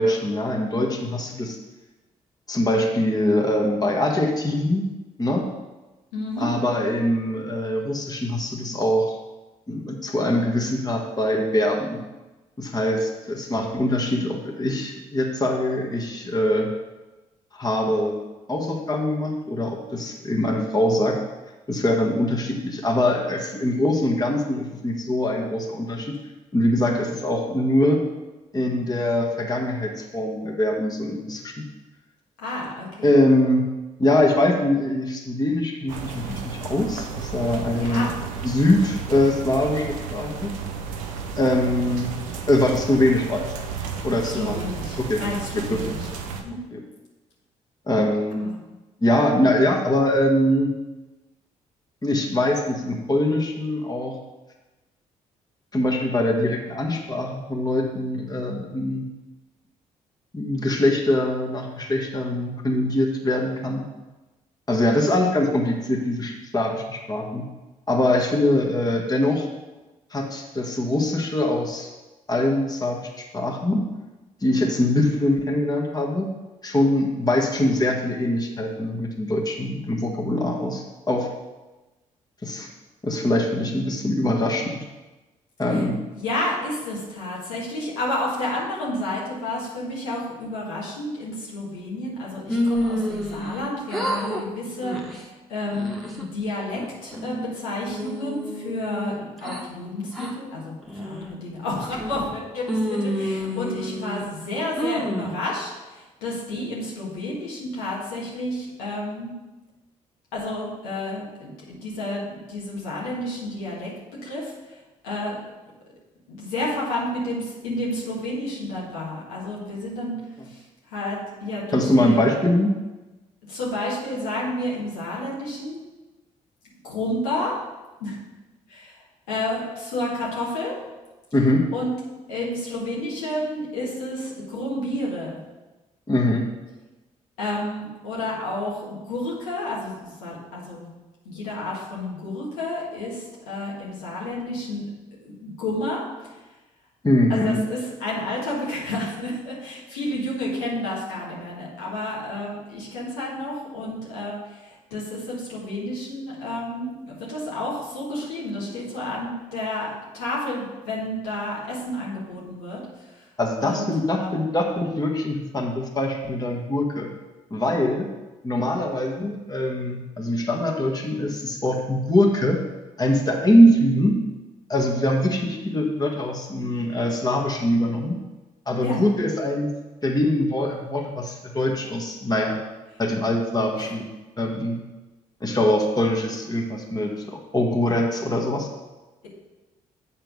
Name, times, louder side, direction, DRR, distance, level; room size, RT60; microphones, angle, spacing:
voice 1, 0.0-1.6 2.5-4.9 5.2-5.5 6.4-9.1 9.7-12.0 12.6-16.7 17.5-18.2 18.5-21.2 21.7-26.1 26.5-28.0 28.5-31.5 33.0-33.6 34.0-38.0 38.4-40.5 41.4-42.1 42.5-43.5 44.0-44.5 45.1-45.2 45.7-45.8 46.7-46.8 47.9-48.4 49.0-50.7 52.0-54.2 55.7-59.1 60.3-63.8 64.7-67.5 67.9-69.5 70.1-71.9 72.3-73.8 74.4-76.3 76.6-81.3 82.4-82.7 83.0-84.8 85.6-85.9 121.7-122.7 131.3-131.6 136.1-136.5 147.0-147.6 163.4-167.1 167.5-168.1 168.4-172.6 173.0-174.2 174.7-178.2 178.7-179.7 180.0-182.6 183.0-184.0 184.4-184.8 185.4-188.7, left 1 dB, 25° left, 0 dB, 1.5 m, -23 dB
voice 2, 6.1-6.5 32.4-33.1 37.8-38.1 44.2-46.6 48.4-48.6 85.7-85.8 86.1-109.3 110.3-113.9 114.2-114.8 115.0-115.3 116.3-120.2 120.5-122.3 123.5-125.8 126.8-127.5 128.0-128.2 128.7-130.8 131.7-131.9 132.3-135.4 137.4-140.9 141.3-144.8 145.2-146.0 147.3-163.2 163.6-163.9 164.2-164.4 178.8-179.0 183.8-183.9, left 1 dB, 85° left, -6 dB, 2.0 m, -30 dB
sound 1, 35.9-46.4, right 5 dB, 90° right, 0.6 m, -33 dB
sound 2, 92.5-93.6 93.9-94.4 94.8-95.2 95.7-96.2 96.8-97.5 97.9-99.6 100.1-100.3 100.9-101.3 101.9-102.4 102.7-104.3 104.8-105.4, equal, ahead, 1.6 m, -28 dB
7.9 x 4.4 x 5.4 m, 1.1 s
hypercardioid pair, 45°, 17 cm